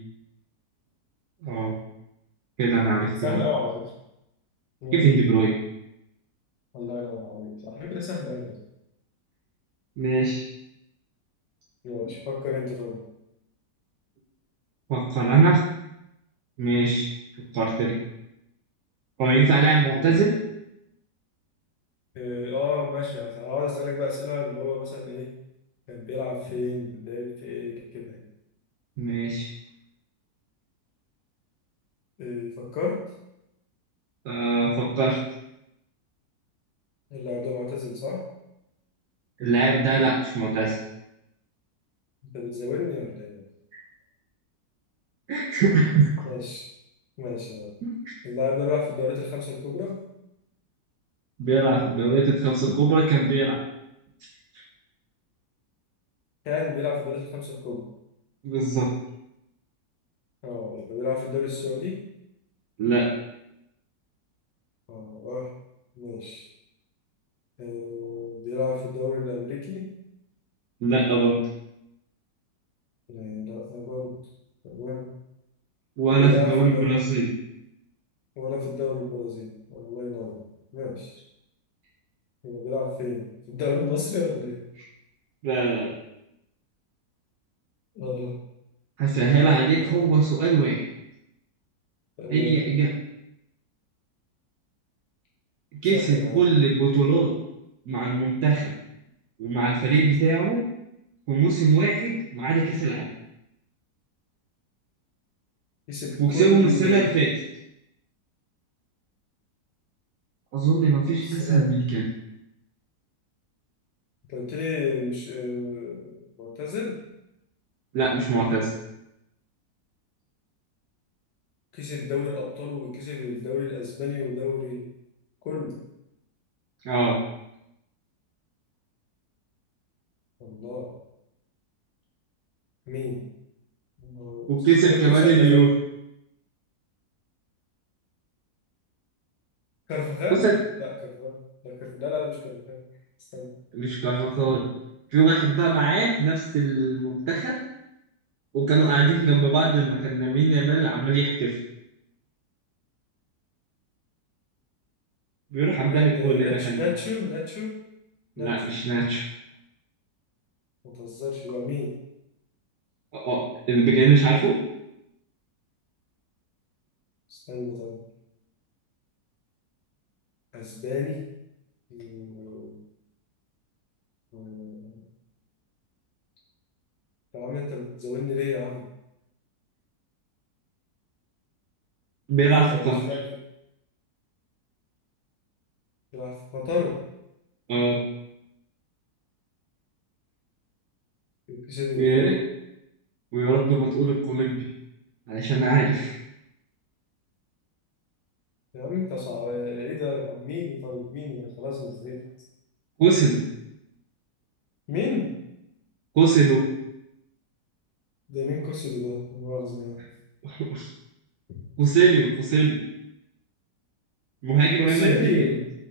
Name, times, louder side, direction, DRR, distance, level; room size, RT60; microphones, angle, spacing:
voice 1, 1.4-1.7 2.6-3.4 4.9-5.5 10.0-10.4 14.9-15.6 16.6-17.1 17.5-18.0 19.2-20.4 29.0-29.5 34.3-35.2 39.4-40.8 45.3-46.1 47.8-48.0 51.4-53.6 58.4-58.9 62.8-63.1 70.8-71.5 76.0-77.3 85.4-86.0 89.0-90.8 92.3-92.9 95.8-97.3 97.9-98.7 99.4-100.6 101.3-103.1 106.2-107.3 110.5-112.0 117.9-118.7 126.8-127.2 134.5-135.7 140.4-140.6 143.7-144.6 145.1-147.6 148.5-151.5 155.5-156.8 158.4-159.2 163.1-164.6 182.3-183.0 187.7-188.0 192.0-192.3 193.3-194.7 195.3-196.1 203.0-203.4 206.2-206.6 210.4-210.9 211.8-212.8 214.4-215.5, right 4 dB, 70° right, -2 dB, 1.1 m, -21 dB
voice 2, 3.2-3.9 4.8-5.1 6.7-8.6 11.8-13.1 19.9-20.3 22.1-25.4 25.9-28.2 32.2-33.0 37.1-38.3 42.2-43.4 46.2-46.7 47.2-47.8 48.2-50.0 56.4-57.9 60.4-62.1 64.9-65.5 66.0-66.5 67.6-69.9 73.1-74.3 74.6-75.1 76.1-77.3 78.4-80.5 80.7-81.2 82.4-84.7 87.9-88.4 89.7-90.2 92.2-92.7 95.9-96.5 105.9-107.3 111.2-111.8 114.3-117.0 121.7-124.9 125.4-125.8 130.4-130.9 132.9-133.3 134.0-135.7 139.9-140.5 140.8-142.8 143.3-143.6 144.3-144.8 155.6-157.8 158.4-158.7 160.8-162.0 167.3-168.0 170.5-171.3 171.9-172.8 174.3-175.1 177.3-178.9 182.4-183.3 186.1-187.0 191.5-192.4 198.7-202.3 204.9-205.3 208.3-210.1 211.5-211.6 214.8-215.7, left 5 dB, 80° left, -2 dB, 1.2 m, -31 dB
3.8 x 3.1 x 3.6 m, 0.84 s
omnidirectional pair, 1.9 m